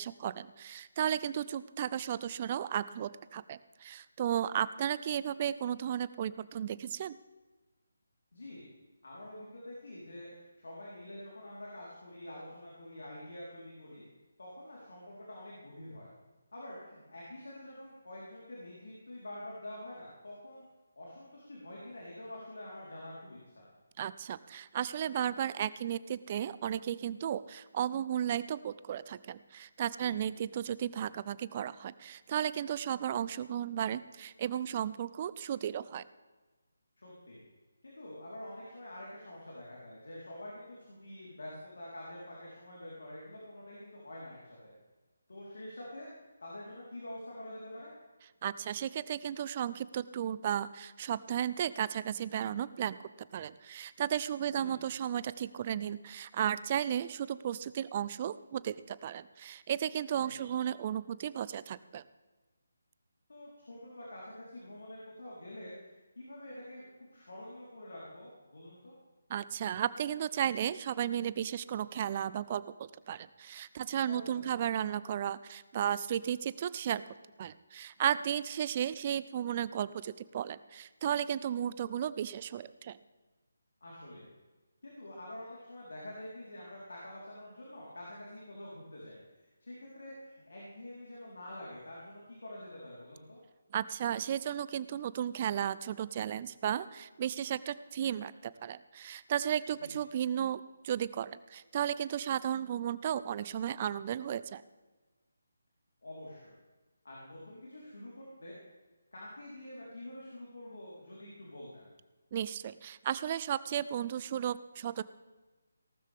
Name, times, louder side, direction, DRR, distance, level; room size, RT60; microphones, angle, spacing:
voice 1, 0.0-7.2 24.0-36.0 48.4-53.0 53.3-62.0 69.3-77.0 77.4-83.0 93.7-104.6 112.3-115.0, right 10 dB, 30° right, 16 dB, 0.5 m, -34 dB
voice 2, 8.3-8.7 9.0-14.0 14.4-16.1 16.5-20.6 21.0-23.7 30.0-30.1 37.0-37.4 37.8-44.7 45.3-46.1 46.4-47.9 54.5-54.7 60.2-60.5 63.3-65.7 66.2-66.8 67.1-68.9 74.1-74.5 83.8-84.3 84.8-93.4 99.8-99.9 106.0-106.5 107.0-108.6 109.1-111.9, left 1 dB, 70° left, -5 dB, 4.2 m, -47 dB
18.0 x 13.0 x 3.6 m, 1.2 s
figure-of-eight pair, 150°, 0 cm